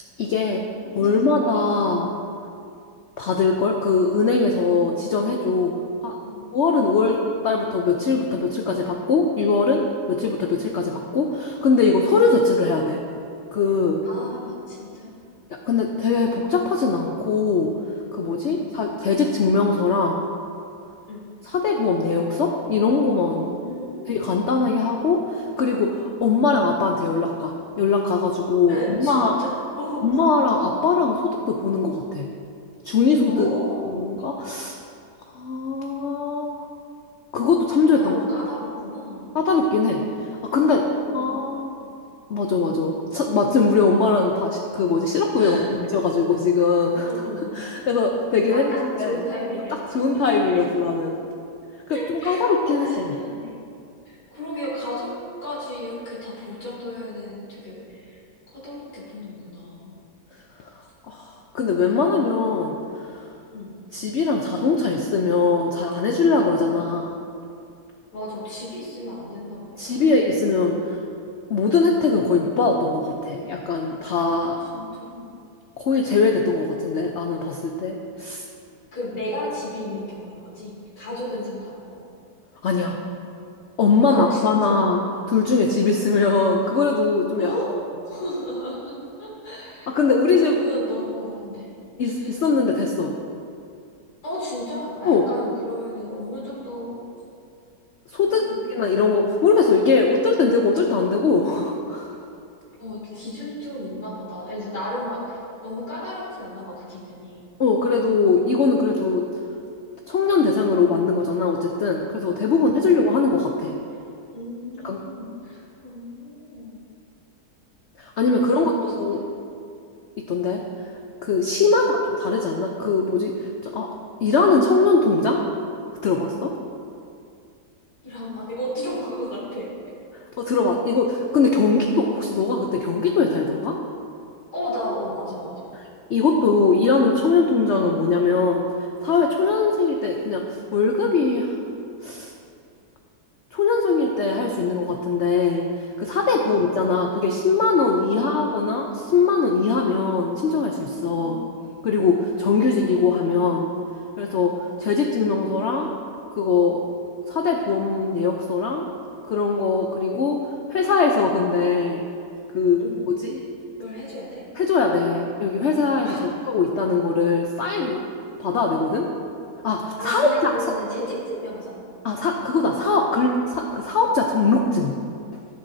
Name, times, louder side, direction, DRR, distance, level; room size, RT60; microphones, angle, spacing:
voice 1, 0.2-0.6 1.0-2.1 3.2-5.8 6.0-6.2 6.5-7.2 7.4-13.0 13.5-14.0 15.7-17.7 18.1-20.2 21.5-23.6 24.1-29.4 30.0-32.3 32.8-33.6 33.9-34.8 35.3-36.5 37.3-38.2 39.3-40.0 40.5-40.9 41.1-41.7 42.3-47.1 47.6-49.2 49.9-51.2 51.9-53.1 61.1-62.8 63.9-67.1 69.8-71.0 71.5-74.6 75.8-78.4 82.6-83.0 83.8-85.0 85.3-87.5 89.9-90.6 92.0-93.1 95.0-95.3 98.1-98.4 98.7-102.2 107.6-109.2 110.1-113.7 114.8-115.0 118.0-119.3 120.3-120.6 121.2-123.9 124.2-125.4 126.0-126.5 130.1-133.8 136.1-138.7 139.0-141.5 142.0-142.3 143.5-151.4 151.8-153.7 154.2-154.5 154.8-155.9 156.3-156.8 157.3-158.9 159.3-160.4 160.7-162.0 162.5-163.4 164.6-168.0 168.4-169.1 169.6-170.5 172.0-174.9, left 4 dB, 60° left, 2 dB, 0.7 m, -21 dB
voice 2, 0.8-1.5 2.0-2.1 6.2-6.4 14.0-15.2 18.4-18.6 21.1-21.2 23.6-24.2 28.7-30.0 33.3-33.8 37.9-39.3 41.1-41.9 45.4-45.8 47.0-47.6 48.5-50.6 51.9-52.9 53.2-53.6 54.3-55.1 55.4-58.2 58.5-59.9 61.9-62.4 63.5-63.7 66.8-66.9 68.1-70.2 74.4-75.3 78.9-82.0 84.0-84.8 86.1-86.3 87.4-87.8 88.1-89.9 90.3-91.7 92.0-92.3 94.2-97.0 98.2-99.2 102.8-107.4 112.5-112.9 114.3-116.7 118.3-119.3 121.7-121.9 128.0-129.7 134.5-135.7 146.3-147.2 148.1-148.3 151.2-151.4 162.8-163.0 163.8-164.4 166.0-166.8 170.0-171.7, left 1 dB, 85° left, -8 dB, 3.3 m, -33 dB
15.5 x 7.2 x 2.6 m, 2.4 s
omnidirectional pair, 1.8 m